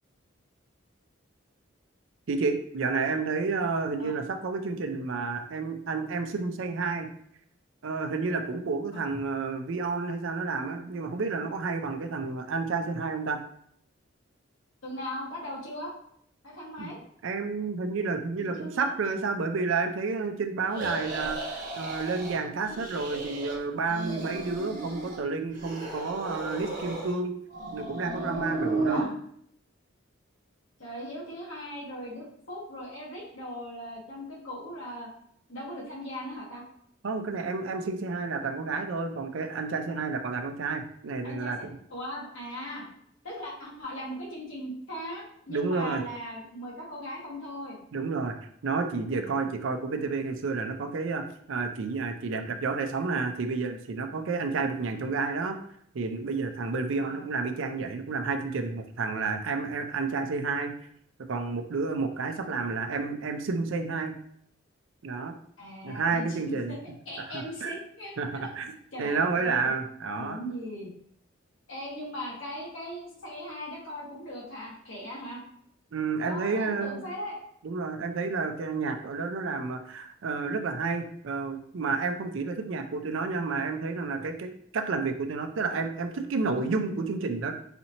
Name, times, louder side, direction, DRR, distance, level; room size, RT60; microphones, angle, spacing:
voice 1, 2.3-7.1 7.8-13.4 16.8-16.9 17.2-27.3 27.7-29.1 37.0-41.8 45.5-46.0 47.9-48.4 48.6-55.6 55.9-60.7 61.3-64.2 65.0-65.3 65.8-66.7 67.2-67.8 68.2-68.7 69.0-70.4 75.9-77.0 77.6-87.5, right 4 dB, 75° right, 6 dB, 0.5 m, -30 dB
voice 2, 14.8-15.9 16.4-17.0 18.4-18.9 28.8-29.1 30.8-35.1 35.5-36.6 41.2-41.5 41.9-42.8 43.2-47.8 49.0-49.5 57.0-57.2 65.6-66.8 67.0-68.5 68.9-69.7 70.2-70.9 71.7-75.4 76.2-77.4, left 1 dB, 80° left, -5 dB, 1.4 m, -39 dB
sound 1, 20.7-22.4 22.7-23.5 23.8-25.2 25.5-27.2 27.5-29.0, right 2 dB, 45° right, 0.8 m, -34 dB
4.1 x 2.8 x 2.8 m, 0.67 s
head